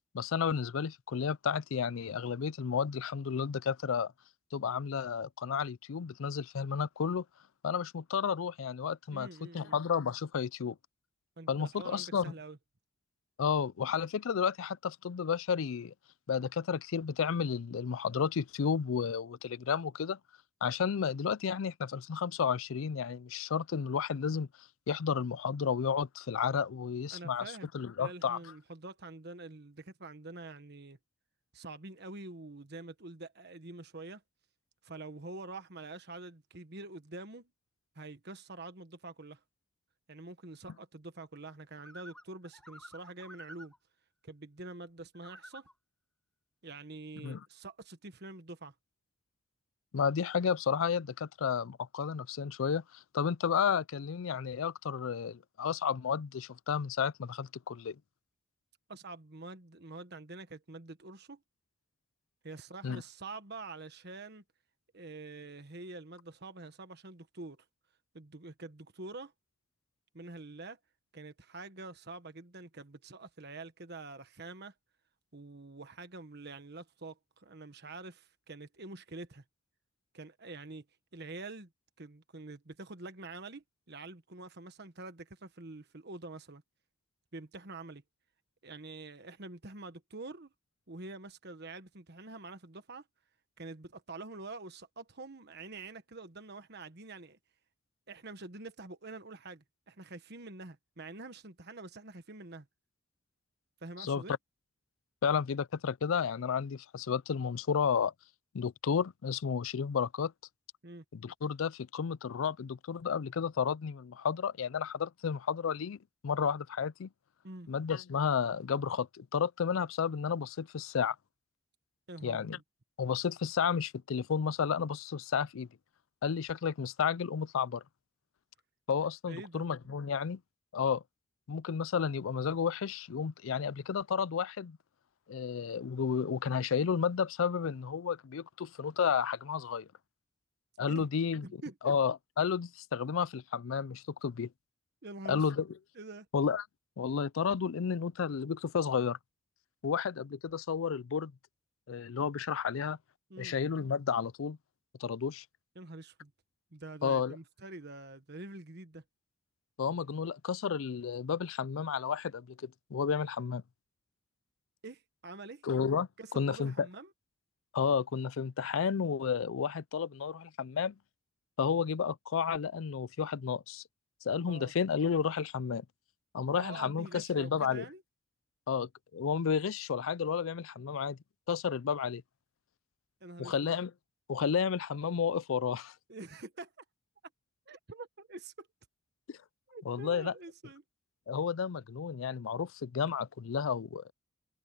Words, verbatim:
بس انا بالنسبه لي في الكليه بتاعتي يعني اغلبيه المواد الحمد لله الدكاتره تبقى عامله قناه على اليوتيوب بتنزل فيها المنهج كله. فانا مش مضطر اروح، يعني وقت ما امم تفوتني امم محاضره بشوفها يوتيوب. فانت فالمفروض الحوار عندك اصلا. سهل قوي. اه، وعلى فكره دلوقتي حتى في طب بشري بقى دكاتره كتير بتعمل ال- المحاضرات يوتيوب و- وتليجرام وكده. عشان ما دلوقتي يعني احنا في ألفين وخمسة وعشرين، يعني مش شرط ان الواحد لازم يحضر المحاضره ويقعد في العرق انا ويسمع فاهم. الصوت اللي لا، الح- بيقطع. المحاضرات عندنا، الدكاترة عندنا يعني صعبين قوي، وزي ما تقول دقة قديمة شوية. فلو هو راح ما لقاش عدد كبير قدامه، هيكسر عظم الدفعة كلها. يعني ممكن يسقط الدفعة كلها. احنا كان عندنا دكتور بس كان الصراحة جاي من علوم، كان بيدينا مادة اسمها إحصاء، يعني سقط ستين في المية من الدفعة. ما دي حاجة بصراحة، هي الدكاترة معقدة نفسيا شوية. طب انت بقى كلمني، يعني ايه اكتر اصعب مواد شفتها من ساعة ما دخلت الكلية؟ أصعب مواد مواد عندنا كانت مادة أرسو. هي الصراحة مش مم. صعبة علشان آه، هي المادة صعبة، هي صعبة عشان الدكتور. الدك... كانت دكتورة منها لله. كانت حاجة صعبة جدا، كانت بتسقط العيال كده رخامة، وحاجة م- يعني لا تطاق. أنا مش عارف كانت إيه مشكلتها. كان يعني العيال كن- كانت بتاخد لجنة عملي. العيال بتكون واقفة مثلا ثلاث دكاترة في ال- في الأوضة مثلا، بيمتحنوا عملي. يعني احنا بنمتحن مع دكتور، وهي ماسكة العيال بتمتحنها معانا في الدفعة. كانت بتقطع لهم الورق وتسقطهم عيني عينك كده قدامنا واحنا قاعدين. يعني احنا مش قادرين نفتح بقنا نقول حاجة، احنا خايفين منها مع انها مش هتمتحننا، بس احنا خايفين منها. فاهم اقصد بالظبط. ايه؟ فعلا في دكاترة كده، يعني انا عندي في حاسبات المنصورة دكتور اسمه شريف بركات. امم الدكتور ده في قمة الرعب. الدكتور ده قبل كده طردني من المحاضرة، يعني انا حضرت محاضرة ليه مرة واحدة في حياتي، امم مادة اسمها جبر خطي. اتطردت منها بسبب ان انا بصيت في الساعة يا نهار يعني. ابيض. وبصيت في الساعة مش في التليفون مثلا، لا، أنا بصيت في الساعة في إيدي. قال لي شكلك مستعجل، قوم اطلع بره. فهو ده أصلا ايه دكتور ده؟ مجنون يعني. اه. ممكن مثلا يبقى مزاجه وحش يقوم، يعني قبل كده طرد واحد آه، و- وكان هيشيله المادة بسبب إن هو بيكتب في نوتة حجمها صغير. قال له ايه؟ دي اه قال له دي تستخدمها في الحمام مش تكتب بيها. يا نهار قال له اسود. ده ايه ده؟ والله والله طرده لأن النوتة اللي بيكتب فيها صغيرة. وواحد قبل كده صور البورد آه، اللي هو بيشرح عليها، امم شايله المادة على طول، ما طردوش. يا نهار اسود. ده ده اه، ده لا. مفتري، ده ده ليفل جديد ده. فهو مجنون. لا، كسر ال- باب الحمام على واحد قبل كده وهو بيعمل حمام. ايه عمل ايه؟ والله كسر كنا باب في امت... الحمام؟ اه كنا في امتحان و- وواحد طلب ان هو يروح الحمام. فهو جه بقى القاعة لقى انه في واحد ناقص. سألهم ده اه فين، قالوا له راح الحمام. قام رايح اه اه، الحمام كسر بيغش او الباب كده عليه. يعني. اه، ك- هو ما بيغش ولا حاجة، الولد بيعمل حمام عادي، كسر الباب عليه يا نهار وخلاه اسود. يعمل وخلاه يعمل حمام وهو واقف وراه. اسود. يا والله نهار لا. اسود. هو ده مجنون يعني، معروف في الجامعة كلها.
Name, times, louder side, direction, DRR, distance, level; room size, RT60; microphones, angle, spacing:
voice 1, 0.1-4.1 4.5-7.2 7.6-10.8 11.5-12.3 13.4-15.9 16.3-20.2 20.6-24.5 24.9-28.4 47.2-47.4 49.9-52.8 53.1-58.0 62.8-63.0 104.0-104.2 105.2-108.1 108.5-110.3 111.1-117.1 117.7-121.2 122.2-122.6 123.0-125.7 126.2-127.8 128.9-130.4 130.7-131.0 131.5-134.8 135.3-139.9 140.8-141.4 141.8-144.5 145.3-145.7 146.3-146.6 147.0-149.2 149.8-151.3 151.9-153.0 153.4-154.6 155.0-155.4 157.0-157.4 159.8-163.6 165.6-166.1 166.4-166.9 167.7-170.9 171.6-173.8 174.2-175.8 176.3-177.9 178.7-181.2 181.5-182.2 183.4-183.9 184.3-185.9 189.3-189.4 189.9-190.3 191.3-194.0, left 7 dB, 80° left, 0.4 m, -32 dB
voice 2, 9.1-9.7 11.4-12.6 27.1-27.7 28.0-31.0 31.5-34.2 34.8-37.5 37.9-39.4 40.1-43.7 44.2-45.7 46.6-48.7 58.9-61.4 62.4-64.4 64.9-67.6 68.1-69.3 70.1-70.8 71.1-74.7 75.3-79.4 80.1-80.8 81.1-81.7 82.0-86.6 87.3-88.0 88.6-90.5 90.9-93.0 93.6-97.4 98.1-102.7 103.8-104.3 110.8-111.0 117.4-117.7 122.1-122.6 129.3-129.6 140.9-141.1 141.4-141.7 145.0-145.5 145.9-146.3 153.3-153.5 155.7-156.3 156.7-159.0 164.8-165.6 166.2-167.1 174.4-174.7 176.6-178.0 183.2-183.5 186.1-186.7 187.7-188.7 189.7-190.8, right 2 dB, 55° right, 1.4 m, -46 dB
sound 1, 41.8-43.8 45.1-45.7, equal, 5° left, 2.6 m, -51 dB
open air
head